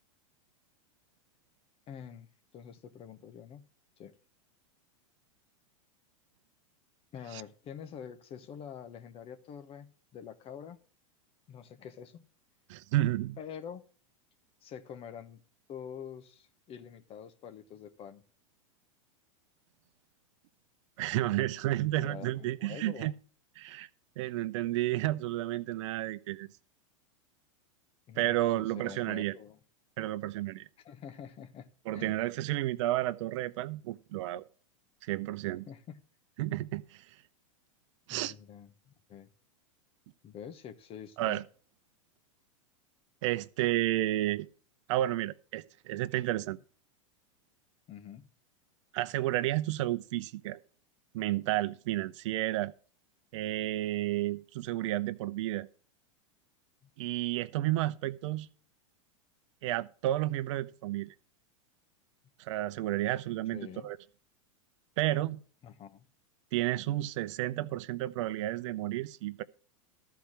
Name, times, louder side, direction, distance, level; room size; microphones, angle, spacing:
voice 1, 1.9-3.6 4.0-4.2 7.1-10.8 11.5-12.2 13.4-13.8 14.6-15.4 15.7-18.2 21.1-21.5 22.0-23.1 28.1-29.6 30.8-32.1 35.7-36.0 38.1-39.3 40.2-41.4 47.9-48.3 63.5-63.9 65.6-66.1, left 8 dB, 35° left, 1.2 m, -46 dB
voice 2, 12.7-13.4 21.0-23.2 23.6-23.9 24.2-26.5 28.2-29.3 30.0-30.7 31.9-34.4 35.0-35.7 36.4-37.0 38.1-38.3 41.2-41.4 43.2-44.5 44.9-46.6 48.9-50.6 51.1-52.7 53.3-55.7 57.0-58.5 59.6-61.1 62.4-64.0 65.0-65.4 66.5-69.4, right 15 dB, 65° right, 0.7 m, -31 dB
13.0 x 4.7 x 7.5 m
hypercardioid pair, 110°, 17 cm